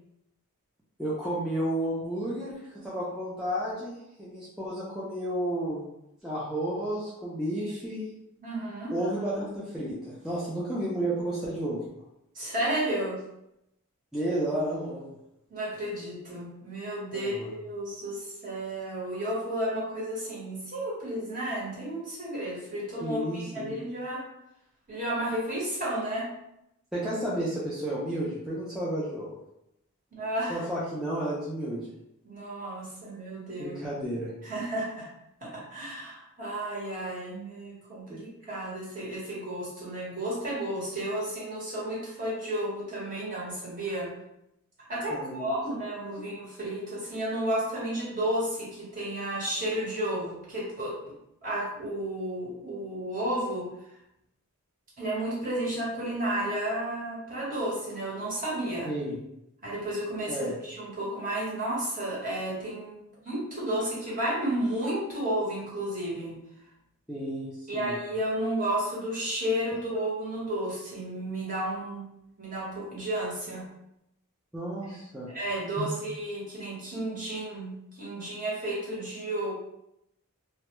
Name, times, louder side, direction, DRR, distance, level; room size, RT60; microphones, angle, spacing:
voice 1, 1.0-5.8 6.2-8.0 8.9-11.8 14.1-15.1 17.1-17.5 23.0-23.8 26.9-29.4 30.5-31.9 33.6-34.3 38.1-38.2 45.1-45.5 58.8-59.2 60.3-60.5 67.1-68.0 74.5-75.3 75.8-75.9, right 1 dB, ahead, -8 dB, 0.4 m, -32 dB
voice 2, 8.4-8.9 12.3-13.2 15.5-24.2 24.9-26.3 30.2-30.6 32.2-33.8 34.4-35.1 35.4-44.1 44.9-51.0 51.4-53.7 55.0-58.9 59.6-63.0 63.2-66.3 67.7-72.1 72.4-73.6 74.9-75.0 75.3-79.5, right 1 dB, 40° right, -7 dB, 1.0 m, -32 dB
2.2 x 2.1 x 2.9 m, 0.83 s
head